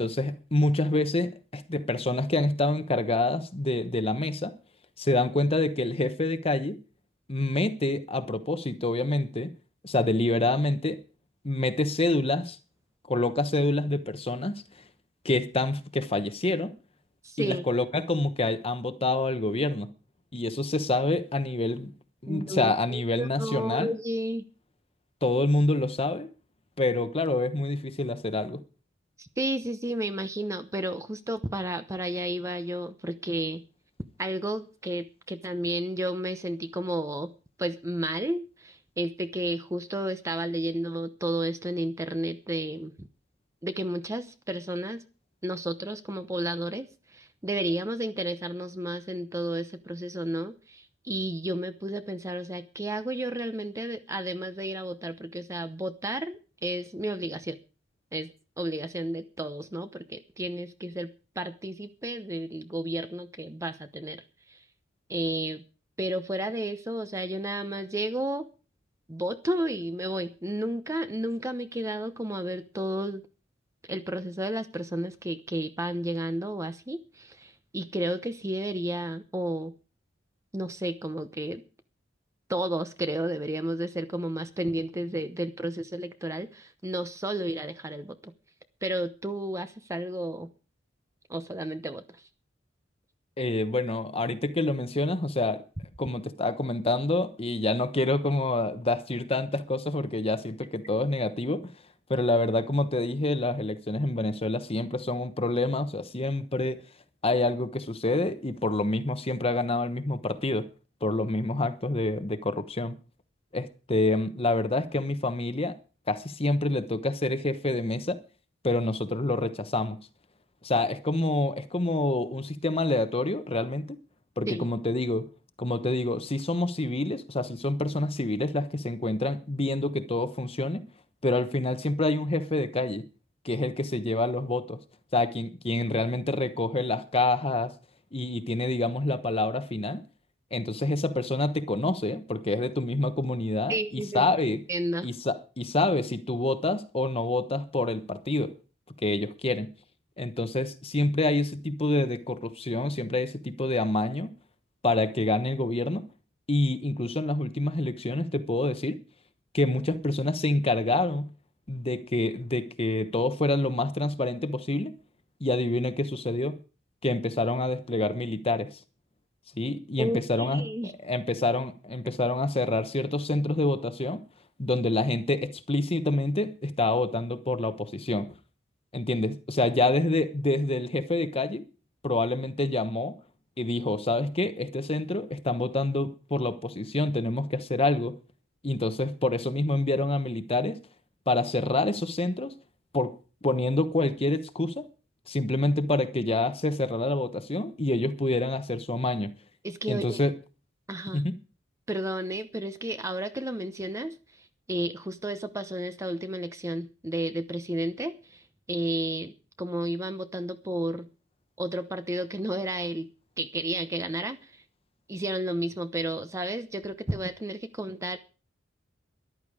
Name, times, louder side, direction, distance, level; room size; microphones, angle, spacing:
voice 1, 0.0-4.5 5.0-6.8 7.3-9.5 9.8-11.0 11.4-12.6 13.1-14.6 15.2-16.7 17.4-19.9 20.3-21.9 22.2-23.9 25.2-26.3 26.8-28.6 93.4-95.6 96.0-101.7 102.1-106.8 107.2-110.7 111.0-112.9 113.5-115.8 116.1-118.2 118.6-120.0 120.6-123.9 124.4-125.3 125.6-130.8 131.2-133.1 133.4-134.8 135.1-137.7 138.1-140.0 140.5-144.6 145.0-148.5 149.0-149.7 150.2-154.3 154.8-156.1 156.5-159.0 159.5-161.3 161.7-164.9 165.4-166.6 167.0-168.8 169.6-170.6 171.0-174.2 174.6-178.3 178.9-181.6 182.0-183.2 183.6-188.2 188.6-190.8 191.3-192.5 192.9-193.2 193.4-194.8 195.3-199.3 199.9-200.3 201.1-201.4, left 2 dB, 30° left, 1.1 m, -27 dB
voice 2, 17.2-17.6 22.3-24.4 29.2-33.6 34.2-37.3 37.6-43.1 43.6-45.0 45.4-57.6 58.1-58.3 58.6-61.1 61.4-64.2 64.5-64.6 65.1-65.6 66.0-68.5 69.1-73.2 73.9-79.7 80.5-81.6 82.5-88.3 88.8-90.5 91.3-92.0 124.5-124.7 143.7-144.2 144.7-145.1 170.0-170.9 199.6-200.2 200.9-201.2 201.9-208.4 208.7-209.3 209.6-211.1 211.6-213.1 213.4-214.6 215.1-218.2, right 1 dB, 15° right, 0.8 m, -32 dB
14.0 x 11.5 x 4.9 m
head